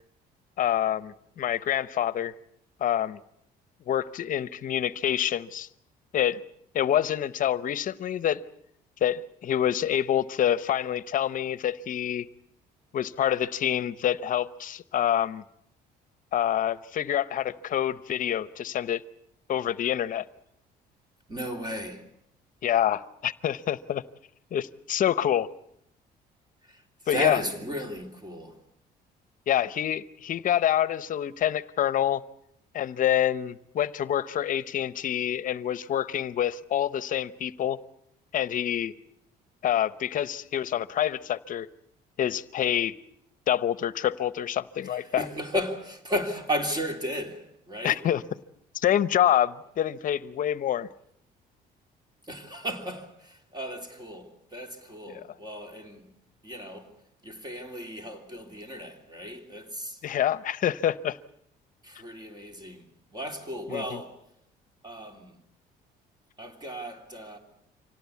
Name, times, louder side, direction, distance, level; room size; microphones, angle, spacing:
voice 1, 0.6-2.3 2.8-3.2 3.9-5.7 6.1-6.4 6.7-8.4 9.0-12.3 12.9-15.4 16.3-19.0 19.5-20.2 22.6-24.0 24.5-25.5 27.1-27.4 29.5-32.2 32.7-37.8 38.3-38.9 39.6-41.7 42.2-42.9 43.5-45.3 47.8-48.2 48.7-50.9 55.1-55.2 60.0-61.2 63.7-63.8, left 10 dB, 50° left, 0.8 m, -26 dB
voice 2, 21.3-22.0 26.6-28.6 44.8-48.0 52.2-56.1 56.4-56.9 57.2-60.0 61.8-64.1 64.8-65.4 66.4-67.4, equal, 25° right, 3.4 m, -35 dB
25.5 x 18.0 x 8.4 m
cardioid pair, 110°, 17 cm